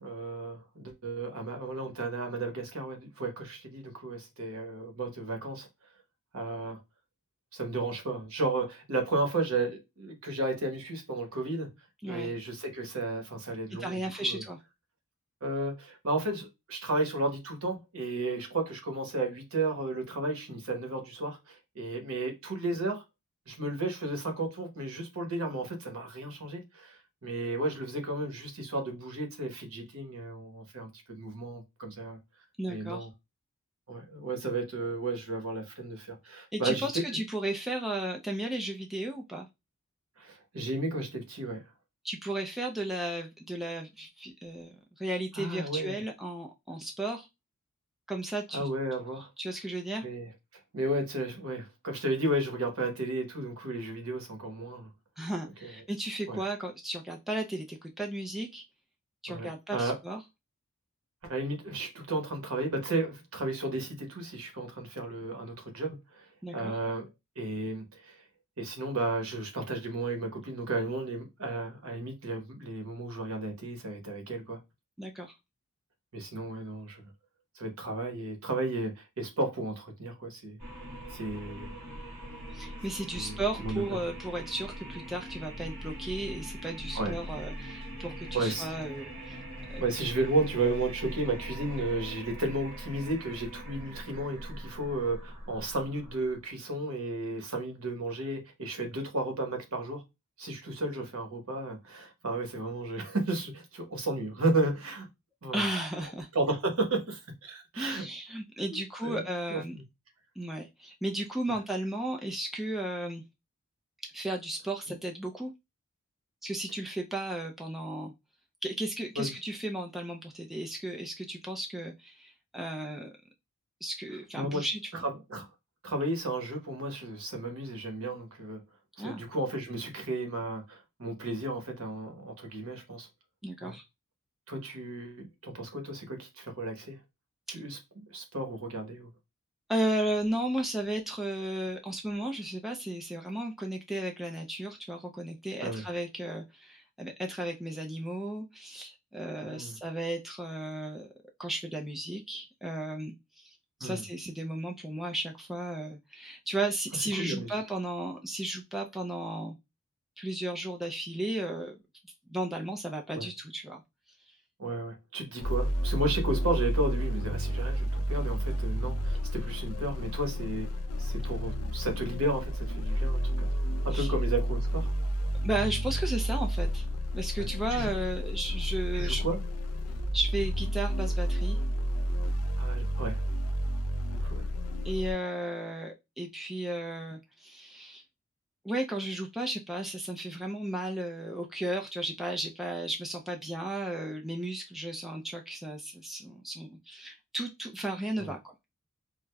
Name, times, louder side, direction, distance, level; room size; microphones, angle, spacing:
voice 1, 0.0-5.7 6.3-6.8 7.5-11.7 12.1-14.4 15.4-23.0 23.5-32.2 32.7-33.1 33.9-37.2 40.2-41.6 45.4-46.0 48.5-49.3 50.0-50.2 50.7-54.9 55.6-55.7 56.3-56.4 59.3-59.9 61.2-66.3 66.5-67.1 67.4-68.2 68.6-74.6 76.1-77.0 77.5-80.6 81.1-81.7 83.1-83.8 86.9-87.2 88.3-88.7 89.8-100.0 100.4-105.1 105.4-105.6 106.3-108.0 108.7-109.2 109.5-109.8 119.2-119.3 124.3-124.6 125.3-125.5 125.8-128.6 129.0-133.1 133.6-133.8 134.5-137.0 137.5-139.1 145.6-145.8 149.4-149.8 153.8-154.0 156.9-157.5 163.1-163.3 164.6-170.7 171.0-173.5 173.8-174.9 177.4-177.9 178.9-179.4 182.6-183.2 184.2-184.5 198.2-198.3, right 2 dB, 70° right, 1.0 m, -33 dB
voice 2, 13.7-14.6 32.6-33.1 36.5-39.5 42.0-47.3 48.1-48.7 49.4-50.1 55.2-58.6 59.2-60.2 66.4-66.8 75.0-75.3 82.5-89.4 89.7-89.8 105.5-106.3 107.8-109.8 110.4-113.2 114.1-115.5 116.4-118.1 118.6-123.1 123.8-125.1 129.0-129.2 133.4-133.8 139.7-151.1 151.4-159.6 160.2-161.8 162.3-163.8 173.9-174.1 175.4-176.9 177.1-179.2 180.1-181.6 184.8-188.0 188.6-198.5, right 1 dB, ahead, 0.3 m, -34 dB
sound 1, 80.6-96.5, equal, 45° right, 2.1 m, -42 dB
sound 2, 165.4-185.1, equal, 85° left, 0.5 m, -31 dB
4.8 x 2.1 x 2.2 m
head